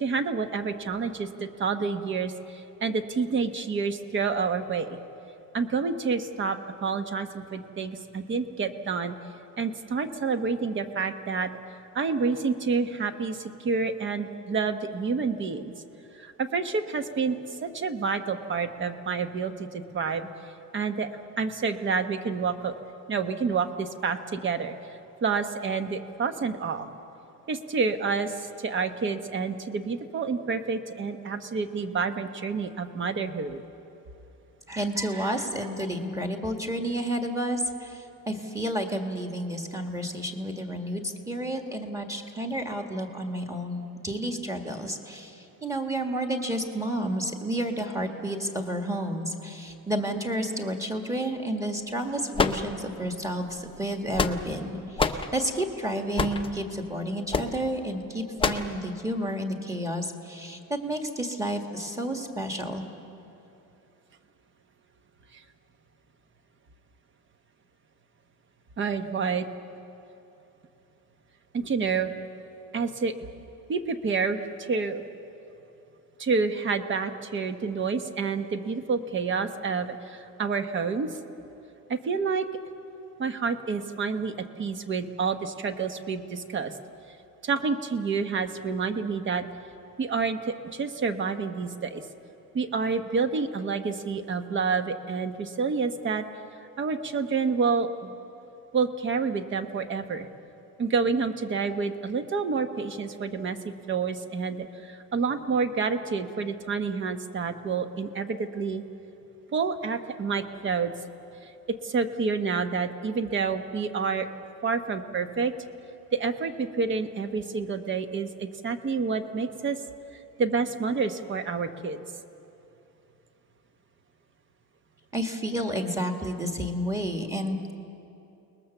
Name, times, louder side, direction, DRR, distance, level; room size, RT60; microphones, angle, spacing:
voice 1, 0.0-5.0 5.5-9.1 9.6-11.5 11.9-15.7 16.2-20.3 20.7-21.1 21.4-22.7 23.1-26.9 27.5-33.6 68.8-69.5 71.5-72.1 72.7-73.1 73.7-75.0 76.2-81.1 81.9-82.5 83.2-86.7 87.4-89.4 90.0-92.0 92.5-96.2 96.8-98.1 98.7-100.3 100.8-108.8 109.5-110.9 111.8-114.3 114.6-115.5 116.1-119.8 120.4-122.0, right 5 dB, 35° right, 8 dB, 1.1 m, -28 dB
voice 2, 34.7-62.9 125.1-127.7, right 1 dB, 10° right, 3 dB, 1.7 m, -31 dB
sound 1, 52.3-53.1 53.9-54.6 55.0-55.3 56.2-56.5 57.3-57.5 58.4-58.7, left 4 dB, 15° left, 0.7 m, -26 dB
29.5 x 20.5 x 7.2 m, 2.9 s
cardioid pair, 170°, 34 cm